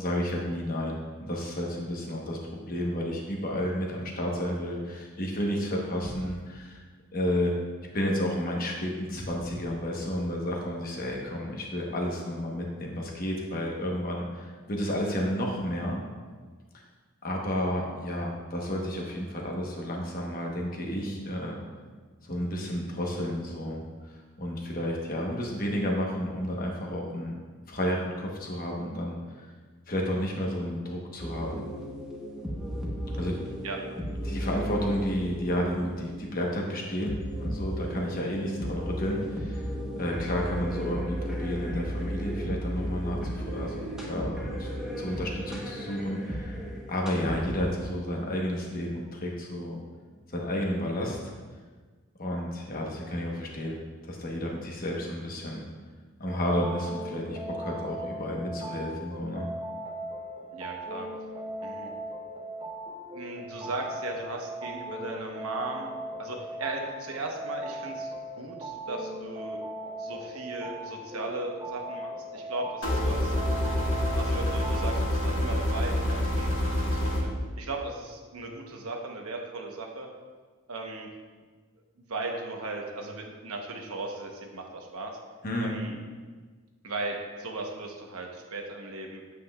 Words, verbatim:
sage ich halt nie nein. Das ist halt so 'n bisschen auch das Problem, weil ich überall mit am Start sein will. Ich will nichts verpassen. Äh, ich bin jetzt auch in meinen späten Zwanzigern, weißt du, und da sagt man sich so: „Ey, komm, ich will alles noch mal mitnehmen, was geht“, weil irgendwann wird das alles ja noch mehr. Aber ja, da sollte ich auf jeden Fall alles so langsam mal, denke ich, äh, so ein bisschen drosseln so und vielleicht, ja, ein bisschen weniger machen, um dann einfach auch einen freieren Kopf zu haben und dann vielleicht auch nicht mehr so einen Druck zu haben. Also, ja, die Verantwortung, die die ja, die die bleibt halt bestehen. Also, da kann ich ja eh nichts dran rütteln. Äh, klar kann man so irgendwie probieren, in der Familie vielleicht dann noch mal nachzufragen, also klar, zur Unterstützung zu suchen. Aber ja, jeder hat so sein eigenes Leben und trägt so seinen eigenen Ballast. Und ja, deswegen kann ich auch verstehen, dass da jeder mit sich selbst so ein bisschen am Hadern ist und vielleicht nicht Bock hat, auch überall mitzuhelfen, so, ne? Ja, klar. Mhm. Hm, du sagst ja, du hast gegenüber deiner Mom also, äh, zuerst mal, ich finde es gut, dass du so viel soziale Sachen machst. Ich glaube, das ist was also, wenn du sagst, du bist dann immer dabei und helfen und so. Ich glaube, das ist eine gute Sache, eine wertvolle Sache, ähm, weil du halt also, wenn natürlich vorausgesetzt, dir macht das Spaß, Mhm. ähm, weil sowas wirst du halt später im Leben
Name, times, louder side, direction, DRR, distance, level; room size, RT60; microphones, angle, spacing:
voice 1, 0.0-6.8 7.1-7.5 7.9-16.0 17.2-21.6 22.2-23.8 24.1-27.3 27.7-29.5 29.9-31.6 33.2-33.4 34.2-39.7 40.0-44.7 45.0-46.6 46.9-49.8 50.3-51.3 52.2-53.8 54.0-55.6 56.2-59.5 85.4-85.8, equal, 40° left, -1 dB, 1.1 m, -31 dB
sound 1, 31.2-48.0, equal, 5° right, 1.0 m, -35 dB
sound 2, 56.2-75.2, right 1 dB, 25° right, 0.7 m, -39 dB
voice 2, 60.5-61.1 61.6-61.9 63.1-69.6 70.0-73.3 74.0-80.1 80.7-81.1 82.1-85.2 85.6-86.0 86.8-89.2, right 2 dB, 75° right, 1 dB, 1.0 m, -37 dB
sound 3, 72.8-77.2, left 1 dB, 60° left, 1.3 m, -27 dB
8.4 x 7.6 x 2.4 m, 1.4 s
head